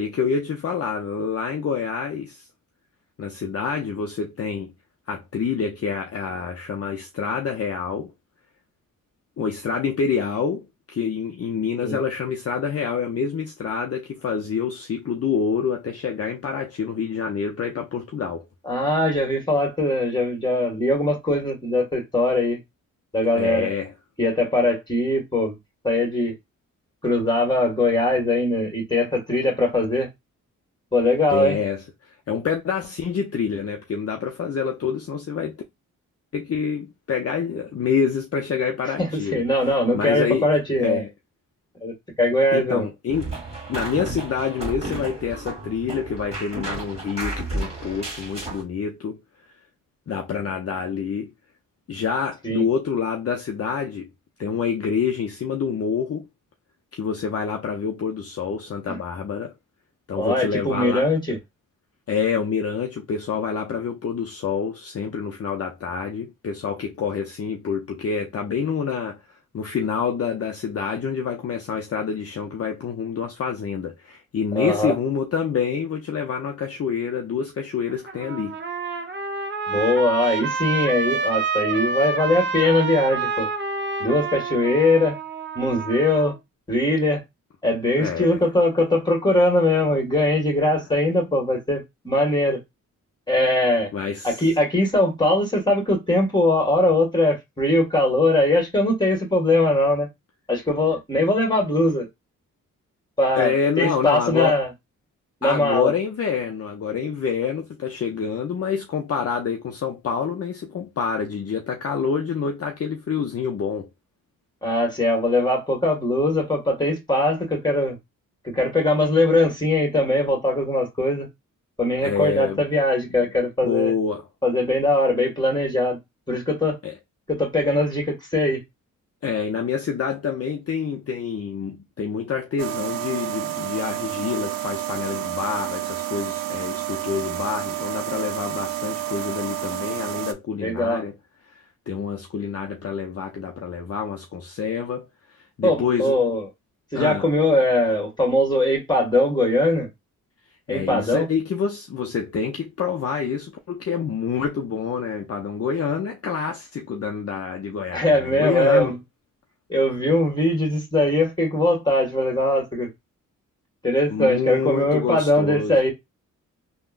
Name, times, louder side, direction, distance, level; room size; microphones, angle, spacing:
voice 1, 0.0-2.5 3.2-4.7 5.1-8.1 9.4-18.5 23.3-23.9 31.3-35.6 36.3-40.5 40.8-41.1 42.5-43.3 43.7-49.2 50.1-51.3 51.9-54.1 54.4-56.3 56.9-59.5 60.1-61.1 62.1-69.2 69.5-78.5 88.0-88.4 93.9-94.5 103.3-104.6 105.4-113.9 122.0-122.6 123.1-123.2 123.6-124.3 126.8-127.0 129.2-141.1 141.5-145.1 145.3-146.2 146.9-147.3 150.7-158.9 159.9-160.0 164.1-165.8, left 6 dB, 45° left, 0.6 m, -27 dB
voice 2, 18.6-22.6 23.1-23.7 24.2-25.6 25.8-26.3 27.0-30.1 30.9-31.6 39.0-41.0 41.8-42.9 52.4-52.6 58.9-59.0 60.2-61.4 74.5-74.9 79.7-83.5 84.0-85.2 85.5-86.3 86.7-87.2 87.6-92.6 93.3-93.9 94.2-100.1 100.5-102.1 103.2-104.7 105.4-105.9 114.6-117.9 118.4-121.3 121.8-123.9 124.4-126.0 126.3-126.8 127.3-128.6 140.6-141.0 145.6-146.4 146.9-149.9 150.7-151.3 157.9-158.9 159.7-162.9 163.8-165.9, left 1 dB, 15° left, 1.6 m, -21 dB
Spring theory, 43.1-48.6, right 2 dB, 20° right, 1.8 m, -32 dB
Trumpet, 77.9-86.3, right 4 dB, 35° right, 0.7 m, -28 dB
sound 1, 132.6-140.3, right 14 dB, 85° right, 0.5 m, -30 dB
3.5 x 2.2 x 2.4 m
cardioid pair, 70°, 33 cm